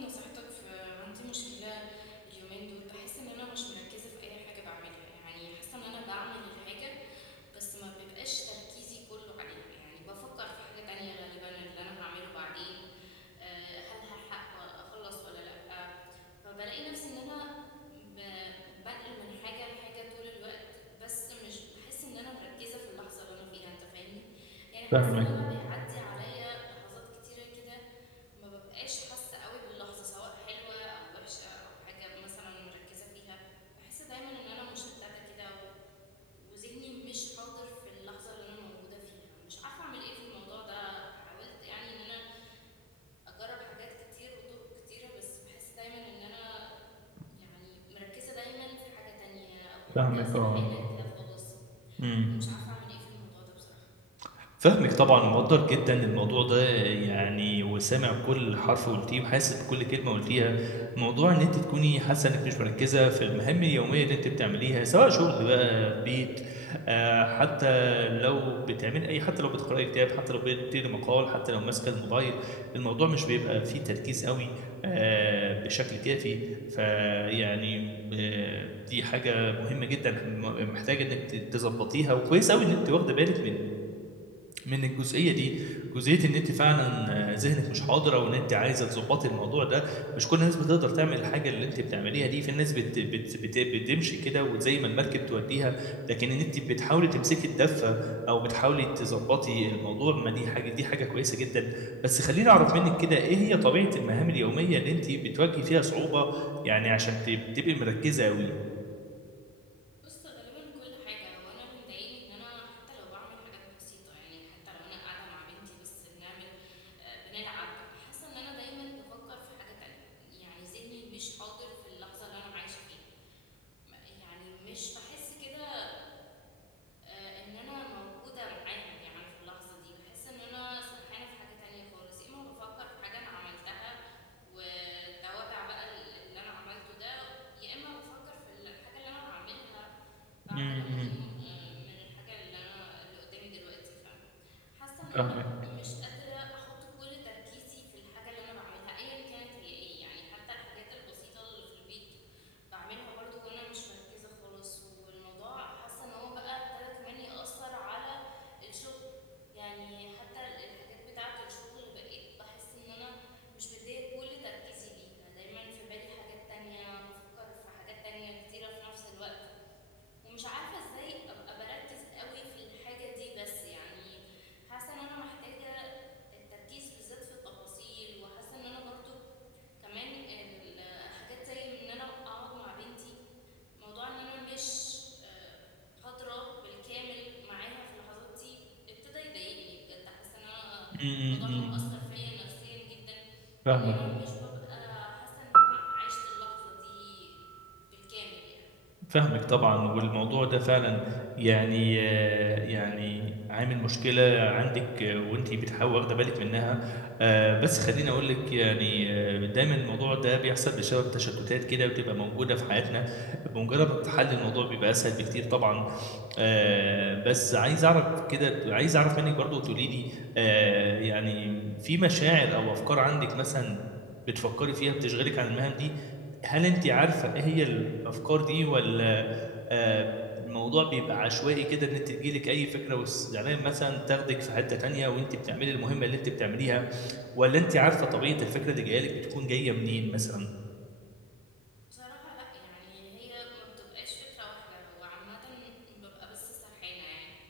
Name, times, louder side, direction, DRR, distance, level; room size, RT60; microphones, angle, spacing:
voice 1, 0.0-17.5 17.9-33.4 33.8-35.7 36.3-42.7 43.3-46.7 47.3-51.6 51.9-53.9 110.0-123.6 123.9-126.0 127.0-134.2 134.5-159.1 159.5-169.4 170.2-175.9 176.3-179.2 179.5-183.2 183.5-188.6 188.9-197.3 197.9-198.7 241.9-247.3, left 2 dB, 25° left, -4 dB, 5.3 m, -47 dB
voice 2, 24.9-25.2 50.0-50.6 52.0-52.3 54.4-76.4 76.7-83.7 84.6-108.5 140.5-141.1 145.1-145.4 191.0-191.7 193.7-193.9 199.1-223.8 224.4-226.1 226.4-230.1 230.4-240.5, right 2 dB, 35° right, 7 dB, 1.7 m, -27 dB
Piano, 195.5-198.5 206.6-206.8, right 7 dB, 70° right, 0.8 m, -29 dB
29.0 x 15.5 x 8.6 m, 2.5 s
head